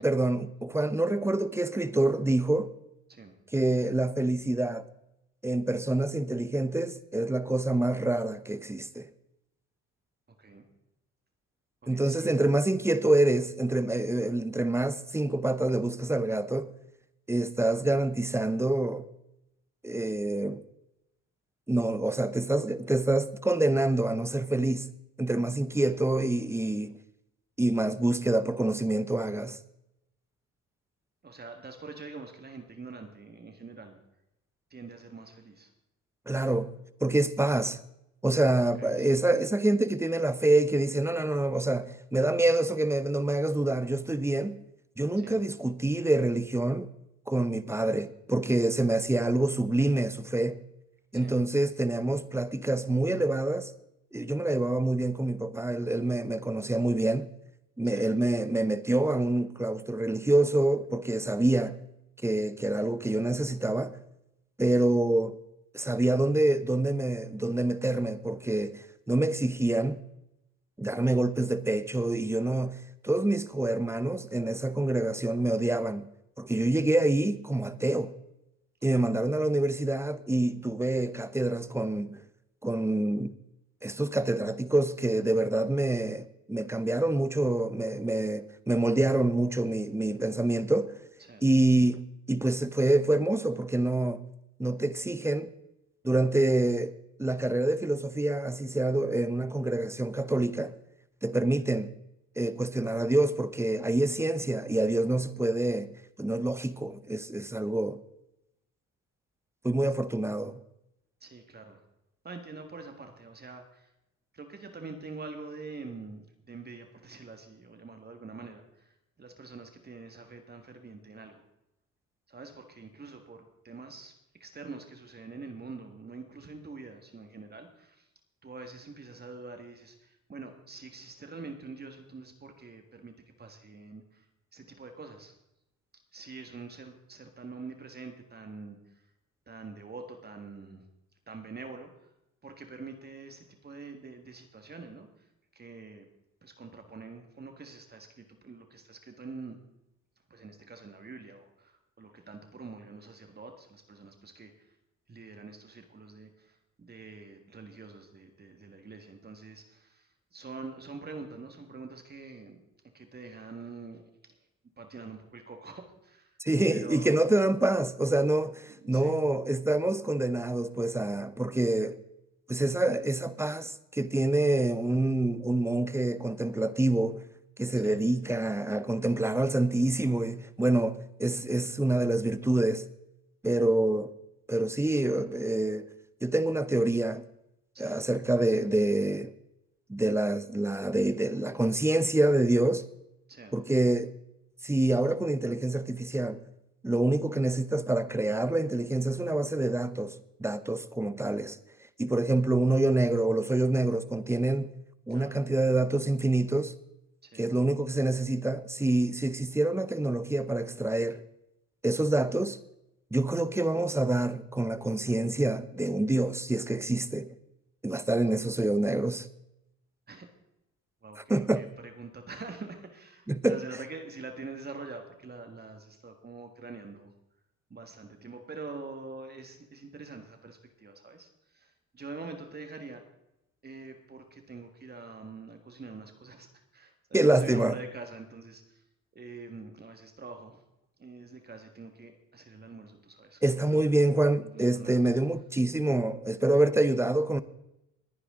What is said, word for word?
Perdón, Juan, no recuerdo qué escritor dijo Sí. que la felicidad en personas inteligentes es la cosa más rara que existe. Ok. Ok, Entonces, sí. entre más inquieto eres, entre, eh, entre más cinco patas le buscas al gato, estás garantizando, eh, no, o sea, te estás, te estás condenando a no ser feliz. Entre más inquieto y, y, y más búsqueda por conocimiento hagas. O sea, das por hecho, digamos, que la gente ignorante en general tiende a ser más feliz. Claro, porque es paz. O sea, Ok. esa, esa gente que tiene la fe y que dice, no, no, no, no, o sea, me da miedo eso que me- no me hagas dudar, yo estoy bien. Yo nunca Sí. discutí de religión con mi padre porque se me hacía algo sublime su fe. Sí. Entonces teníamos pláticas muy elevadas. y Yo me la llevaba muy bien con mi papá, él, él me, me conocía muy bien. Me- él me, me metió a un claustro religioso porque sabía que, que era algo que yo necesitaba, pero sabía dónde, dónde me, dónde meterme, porque no me exigían darme golpes de pecho y yo no, todos mis cohermanos en esa congregación me odiaban, porque yo llegué ahí como ateo y me mandaron a la universidad y tuve cátedras con, con estos catedráticos que de verdad me, me cambiaron mucho, me, me, me moldearon mucho mi, mi pensamiento Sí. y, y pues fue, fue hermoso porque no, no te exigen durante la carrera de filosofía, así sea du- en una congregación católica, te permiten eh, cuestionar a Dios porque ahí es ciencia y a Dios no se puede, pues no es lógico, es, es algo, fui muy afortunado. Sí, claro. No entiendo por esa parte. O sea, creo que yo también tengo algo de, mm, de envidia, por decirlo así, o llamarlo de alguna manera, de las personas que tienen esa fe tan ferviente en algo. ¿Sabes? Porque incluso por temas externos que suceden en el mundo, no incluso en tu vida, sino en general, tú a veces empiezas a dudar y dices, bueno, si existe realmente un Dios, entonces ¿por qué permite que pasen este tipo de cosas? Si es un ser, ser tan omnipresente, tan, tan devoto, tan, tan benévolo, ¿por qué permite este tipo de, de- de situaciones, ¿no? Que pues contraponen con lo que se está escrito, lo que está escrito en, pues en este caso en la Biblia o, o lo que tanto promulgan los sacerdotes o las personas pues que lideran estos círculos de, de religiosos de, de- de la iglesia. Entonces, son, son preguntas, ¿no? Son preguntas que, que te dejan patinando un poco el coco, Sí, y que no te pero dan paz, o sea, no, sí, no estamos condenados pues a, porque pues esa, esa paz que tiene un, un monje contemplativo que se sí, dedica a contemplar al Santísimo, y bueno, es, es una de las virtudes, pero, pero sí, eh, yo tengo una teoría sí, acerca de, de, de la, la, de, de la conciencia de Dios, sí, porque si ahora con inteligencia artificial lo único que necesitas para crear la inteligencia es una base de datos, datos como tales, y por ejemplo un hoyo negro o los hoyos negros contienen una claro, cantidad de datos infinitos, sí, que es lo único que se necesita, si, si existiera una tecnología para extraer esos datos, yo creo que vamos a dar con la conciencia de un Dios, si es que existe, y va a estar en esos hoyos negros. wow, qué, qué pregunta tan... O sea, se nota que si la tienes desarrollada porque la, la has estado como craneando bastante tiempo, pero es, es interesante esa perspectiva, ¿sabes? Yo de momento te dejaría eh, porque tengo que ir a, mm, a cocinar unas cosas. Qué Sabes que estoy afuera lástima. de casa, entonces eh, a veces trabajo eh, desde casa y tengo que hacer el almuerzo, tú sabes, Está muy bien, Juan. con, con Este, me dio amigos. muchísimo. Espero haberte ayudado con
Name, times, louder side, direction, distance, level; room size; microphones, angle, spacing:
voice 1, 0.0-2.7 3.5-4.9 5.4-9.1 11.9-16.7 17.3-19.1 19.8-20.6 21.7-24.9 25.2-26.9 27.6-29.6 36.3-36.7 37.0-37.8 38.2-44.6 45.0-46.9 47.3-50.6 51.1-53.7 54.1-57.3 57.8-61.8 62.2-64.0 64.6-65.4 65.7-70.0 70.8-76.1 76.4-78.1 78.8-82.2 82.6-83.3 83.8-90.9 91.4-94.2 94.6-95.5 96.0-96.9 97.2-100.7 101.2-101.9 102.4-105.9 106.2-108.0 109.6-110.6 166.4-172.0 172.5-177.2 177.6-182.9 183.4-184.1 184.5-185.9 186.2-187.2 187.8-189.3 189.9-192.8 193.5-194.1 194.6-196.4 196.8-201.6 202.0-204.7 205.1-206.7 207.4-211.2 211.8-212.6 213.1-217.3 217.8-219.3 221.2-221.7 223.3-223.6 237.1-237.8 243.4-247.4, right 2 dB, 10° right, 0.7 m, -27 dB
voice 2, 11.9-12.4 31.2-34.0 34.7-35.7 38.8-39.2 45.2-45.4 51.1-51.4 57.9-58.1 79.0-79.1 91.3-91.4 111.2-111.8 112.2-113.8 114.3-116.2 116.5-118.6 119.2-121.4 122.3-124.1 124.4-128.0 128.4-134.0 134.5-135.3 136.1-138.8 139.5-140.8 141.3-141.9 142.4-145.1 145.5-146.1 146.4-149.5 150.3-154.5 155.1-156.3 156.8-160.0 160.3-162.6 162.9-164.0 164.8-166.2 166.7-167.2 168.9-169.1 177.8-178.0 187.7-188.0 193.3-193.5 205.1-205.3 207.2-207.5 218.2-218.4 220.1-220.3 221.0-227.1 227.7-231.3 231.5-231.7 231.9-233.0 233.6-236.5 236.7-238.6 239.1-240.6 241.0-243.4 243.7-243.8 244.4-244.9, right 4 dB, 35° right, 1.8 m, -45 dB
21.0 x 9.8 x 3.7 m
cardioid pair, 90°, 30 cm